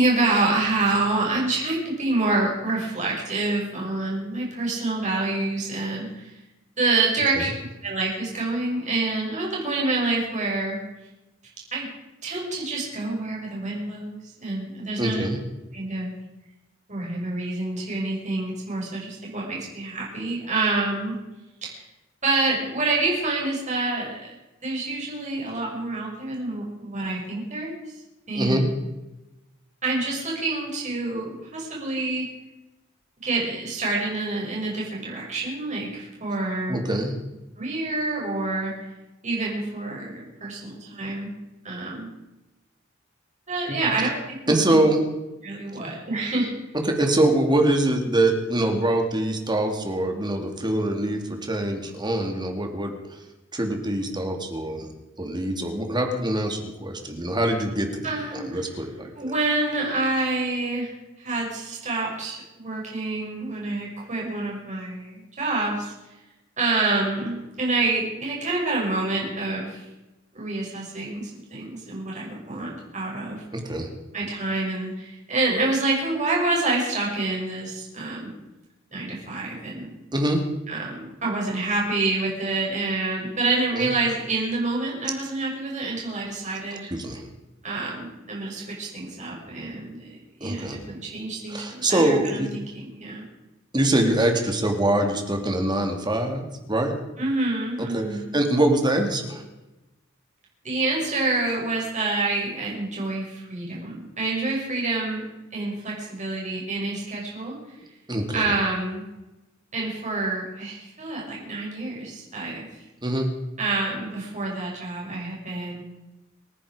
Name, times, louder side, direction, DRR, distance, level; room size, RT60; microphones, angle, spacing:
voice 1, 0.0-6.4 6.8-7.5 7.8-10.8 11.7-11.9 12.2-15.2 15.7-16.1 16.9-21.1 21.6-21.8 22.2-27.7 28.3-28.6 29.8-32.2 33.2-36.8 37.6-38.9 39.2-41.3 41.6-42.1 43.5-44.8 45.4-46.5 58.0-58.7 59.2-60.9 61.2-65.9 66.6-69.9 70.3-73.4 74.1-78.3 78.9-79.9 80.7-86.9 87.6-93.2 97.2-98.4 100.6-105.2 105.5-107.6 108.3-109.0 109.7-112.7 113.6-115.8, right 2 dB, 35° right, -3 dB, 6.1 m, -27 dB
voice 2, 15.0-15.4 28.3-28.7 36.7-37.1 44.5-45.0 46.8-52.9 53.5-54.9 55.2-59.3 73.5-73.9 80.1-80.4 83.7-83.9 86.9-87.3 90.4-90.8 91.5-92.5 93.7-96.9 97.8-99.4 108.1-108.5 113.0-113.3, right 1 dB, 20° right, 4 dB, 2.6 m, -24 dB
27.5 x 10.0 x 5.0 m, 1.0 s
head